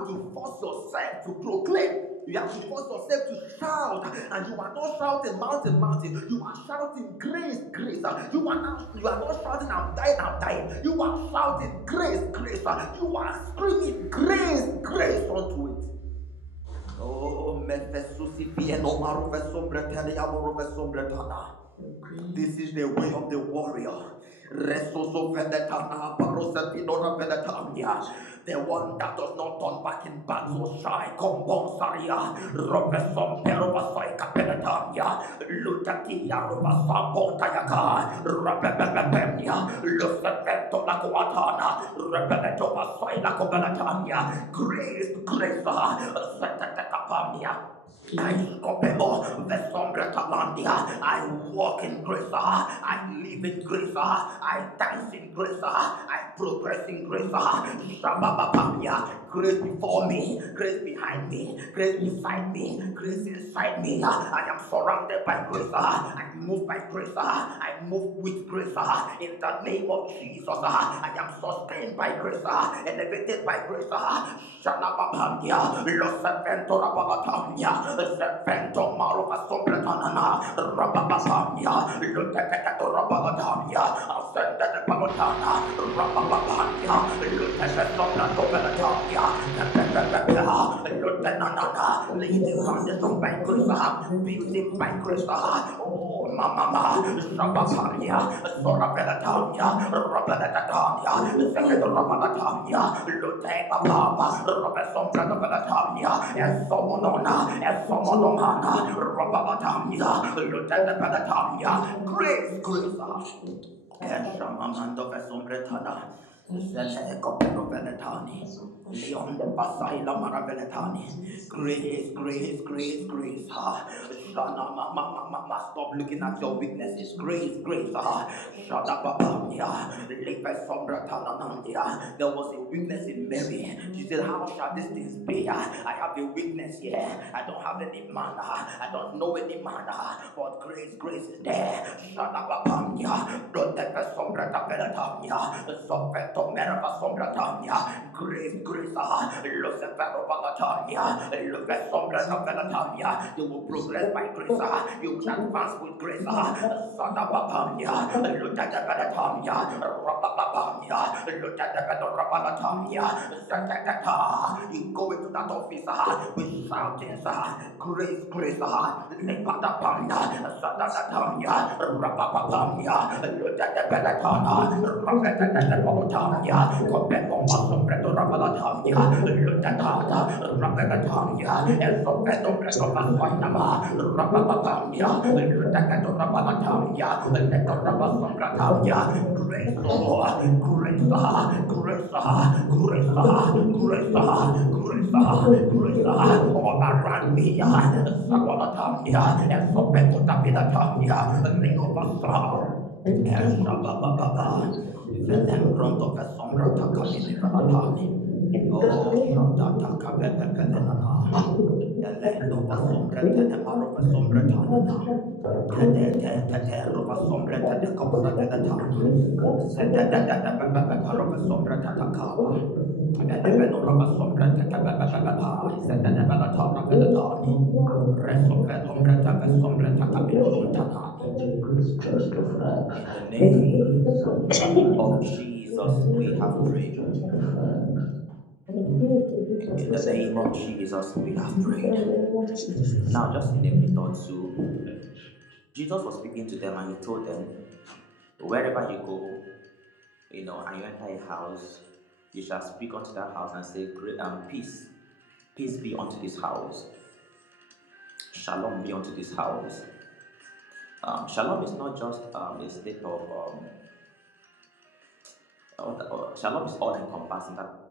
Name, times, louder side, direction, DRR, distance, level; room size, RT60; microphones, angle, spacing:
voice 1, 0.0-1.9 2.3-15.7 17.0-21.5 22.3-47.6 48.2-61.9 62.2-92.3 92.7-93.9 94.2-101.3 101.8-113.2 114.0-118.4 118.9-177.6 177.9-185.6 186.0-188.1 188.4-189.2 189.5-195.5 195.7-197.9 198.3-202.6 203.3-204.7 205.3-205.9 206.4-206.7 206.9-207.9 208.7-211.3 212.0-213.9 214.1-214.3 214.9-215.0 215.8-216.9 217.3-217.6 218.0-218.3 218.7-218.8 219.8-221.2 221.5-221.8 222.1-222.5 223.3-223.9 224.2-224.5 225.0-225.1 225.4-225.7 226.2-226.7 227.1-227.3 228.2-228.3 228.7-229.3 230.4-231.1 233.0-233.7 235.0-235.1 235.4-236.9 239.8-241.8 243.1-244.7 245.4-247.9 248.4-249.6 250.3-251.8 252.3-257.1 257.9-264.0 264.2-264.3 265.8-267.6, right 2 dB, 15° right, 3 dB, 0.7 m, -28 dB
Dark Ambience, 8.5-21.2, right 6 dB, 65° left, 1.2 m, -38 dB
voice 2, 16.7-17.1 21.8-22.5 27.0-27.1 32.6-32.8 35.5-35.6 36.6-36.8 38.2-38.4 39.5-39.7 43.5-43.6 43.9-44.0 44.5-44.7 45.2-45.5 48.0-48.4 52.4-52.6 53.0-53.1 53.4-53.5 54.9-55.0 57.2-57.4 58.1-58.3 59.3-59.5 62.0-63.3 80.6-80.9 82.2-82.3 83.0-83.1 86.8-87.4 88.5-88.6 92.3-93.1 93.4-93.8 94.1-95.0 97.1-97.6 98.0-98.3 98.6-98.8 99.2-99.4 101.1-101.8 102.1-102.2 102.7-102.8 103.8-103.9 105.3-105.4 106.4-107.2 107.7-107.8 111.6-113.5 114.0-114.1 116.4-117.4 118.3-119.1 120.7-121.7 122.7-123.7 124.2-124.4 126.2-127.4 128.5-128.8 132.7-133.5 133.8-134.3 134.7-135.3 136.5-136.6 136.8-137.1 137.7-138.2 138.9-139.8 141.5-141.6 142.1-142.4 146.6-147.6 148.2-148.6 152.1-152.5 153.0-153.1 153.6-153.9 157.0-157.2 157.6-158.0 159.0-159.1 162.3-162.4 162.7-163.1 163.5-163.9 164.5-165.6 169.2-169.5 169.9-170.0 170.7-171.2 171.9-172.0 174.2-174.5 175.1-175.2 176.6-177.3 180.8-180.9 181.4-181.5 182.1-182.5 190.7-190.8 195.3-195.4 211.3-211.4 247.9-248.0, equal, 85° left, 0 dB, 0.6 m, -32 dB
voice 3, 36.2-36.6 37.6-37.7 39.0-39.1 42.2-42.3 44.1-44.3 61.1-61.2 68.6-68.8 70.5-70.6 71.4-71.5 87.5-87.7 89.4-89.5 98.6-98.8 106.3-106.4 116.7-116.8 145.9-146.0 166.5-166.6 171.9-172.0 172.4-172.7 173.1-173.2 174.3-174.7 175.0-175.1 175.5-175.8 176.2-177.0 177.4-178.4 178.8-180.1 180.5-181.9 182.7-183.6 183.9-184.1 185.3-186.8 187.2-188.2 188.5-190.0 190.4-191.8 192.2-193.7 194.1-194.8 195.2-198.1 199.1-202.7 203.1-203.5 204.0-204.6 205.1-206.1 206.5-208.9 209.2-209.7 210.1-211.6 212.4-213.0 214.0-215.1 215.4-217.6 218.0-218.2 218.5-220.2 220.6-222.1 222.4-223.4 223.8-225.4 225.8-227.0 227.4-228.7 228.9-230.8 231.2-235.2 235.8-238.1 238.8-239.1 239.7-239.8 242.7-243.8 245.1-245.3 245.8-245.9, right 2 dB, 90° right, -4 dB, 0.7 m, -24 dB
sound 1, 85.1-90.2, right 7 dB, 55° right, 0.4 m, -31 dB
voice 4, 92.1-92.5 92.9-93.2 93.6-93.7 95.1-95.2 95.8-96.3 97.6-97.8 98.1-98.2 99.6-99.8 101.2-101.3 103.8-104.0 106.3-106.5 107.0-107.3 108.1-108.3 108.7-108.8 110.8-110.9 114.0-114.1 118.1-118.2 120.2-120.3 154.5-154.6 155.2-155.5 156.2-156.4 158.1-158.2 169.4-169.5 174.8-175.5 175.8-176.0 176.8-176.9 177.5-177.6 179.0-179.3 181.7-181.8 182.2-182.6 184.3-184.5 185.0-185.4 185.6-185.8 188.7-189.0 189.9-190.1 191.0-191.2 193.2-194.3 194.9-196.5 197.6-198.0 198.3-198.5 199.7-199.9 200.5-200.6 203.0-203.7 205.3-205.7 207.3-207.6 208.5-209.4 210.7-210.8 211.6-211.7 212.2-212.3 213.2-213.8 214.4-215.2 215.5-216.2 217.6-217.9 218.4-218.5 219.0-219.2 219.4-219.6 219.8-220.6 220.9-221.0 221.4-221.8 223.4-223.7 225.6-225.7 226.1-226.2 226.9-228.1 229.3-229.4 230.3-230.5 231.2-231.5 232.1-232.2 233.4-234.9 235.7-236.6 237.2-237.3 238.7-240.4 241.6-242.8 243.7-244.2, left 4 dB, 35° left, 5 dB, 0.6 m, -24 dB
5.5 x 2.2 x 2.4 m, 1.1 s
figure-of-eight pair, 65°, 13 cm